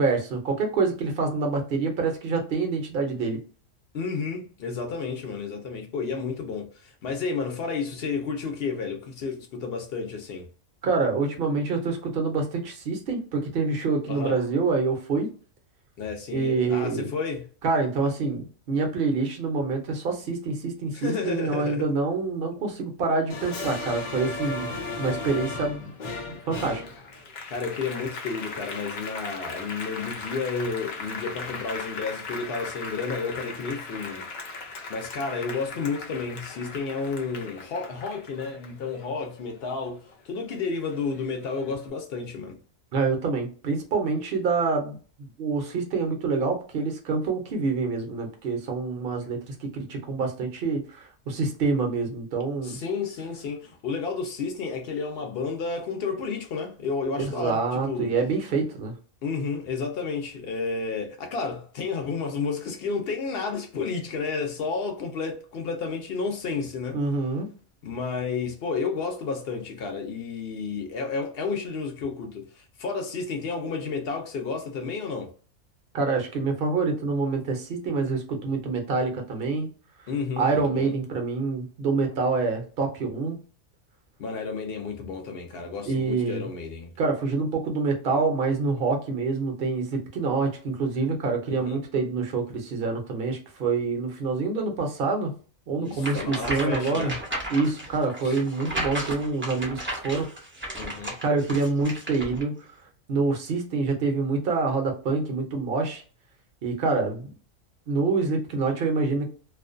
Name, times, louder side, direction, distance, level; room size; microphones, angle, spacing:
voice 1, 0.0-3.4 10.8-15.3 16.3-17.1 17.6-25.9 26.3-26.8 42.9-52.8 57.2-58.9 66.9-67.5 75.9-79.7 80.4-83.4 85.9-86.5 87.0-95.3 95.7-97.1 97.5-100.3 101.2-102.5 103.1-106.0 106.6-107.3 107.9-109.3, right 4 dB, 50° right, 0.8 m, -26 dB
voice 2, 3.9-10.5 14.1-14.4 16.0-17.5 20.9-21.9 27.5-34.3 34.9-42.6 52.6-58.1 59.2-67.0 67.8-75.3 80.1-80.9 84.2-86.9 91.5-91.8 95.8-97.1 98.2-98.4 99.7-99.8 100.8-101.1, left 4 dB, 60° left, 0.7 m, -31 dB
Applause, 23.3-40.1 40.5-41.7, left 3 dB, 90° left, 0.4 m, -37 dB
sound 1, 96.0-102.4, right 1 dB, 15° right, 0.4 m, -34 dB
2.4 x 2.2 x 2.4 m
omnidirectional pair, 1.4 m